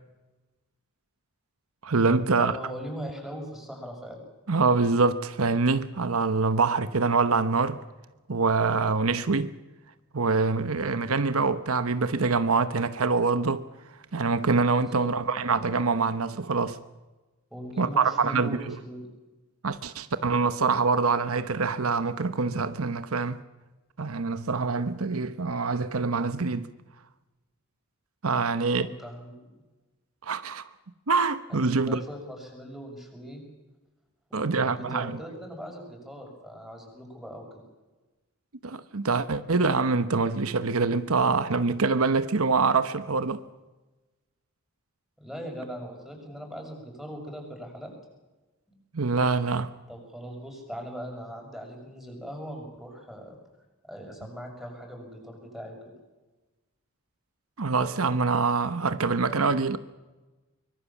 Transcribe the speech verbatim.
ولا انت؟ هو اليوم هيحلو في الصحراء فعلا. اه بالظبط، فاهمني، على البحر كده نولع النار و... ونشوي ونغني بقى وبتاع، بيبقى في تجمعات هناك حلوة برضه. يعني ممكن انا وانت ونروح بقى مع تجمع مع الناس وخلاص، ونجيب ونتعرف على ناس مارشميلو جديدة. ونشوي. عشان انا الصراحة برضه على نهاية الرحلة ممكن اكون زهقت منك، فاهم؟ يعني انا الصراحة بحب التغيير، فعايز اتكلم مع ناس جديدة يعني. وانت هنجيب نشوف لك ده. شوية مارشميلو ونشويه دي اهم ونظبط اليوم. حاجة. كده كده انا بعزف جيتار، فاعزف لكم بقى وكده. ده ايه ده يا عم؟ انت ما قلتليش قبل كده اللي انت احنا بنتكلم بقالنا كتير وما اعرفش الحوار ده. لا يا جدع، انا قلت لك ان انا بعزف جيتار وكده في الرحلات. لا لا. طب خلاص، بص تعالى بقى، انا هعدي عليك ننزل قهوة ونروح آه، اسمعك كام حاجة بالجيتار بتاعي وكده. خلاص يا عم، انا هركب المكنة واجيلك.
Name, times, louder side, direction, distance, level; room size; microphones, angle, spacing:
voice 1, 1.8-2.5 4.5-7.8 8.3-9.6 10.1-13.7 14.1-16.8 17.8-18.8 19.6-23.4 24.0-26.7 28.2-28.9 30.2-30.7 31.1-32.0 34.3-35.2 38.6-43.4 48.9-49.7 57.6-59.8, right 4 dB, 75° right, 1.0 m, -25 dB
voice 2, 2.4-4.2 14.7-15.1 17.5-19.0 28.5-29.3 31.5-33.4 34.3-37.6 45.2-47.9 48.7-48.8 49.9-53.4 53.9-55.8, equal, ahead, 6.6 m, -40 dB
24.5 x 22.5 x 7.2 m
head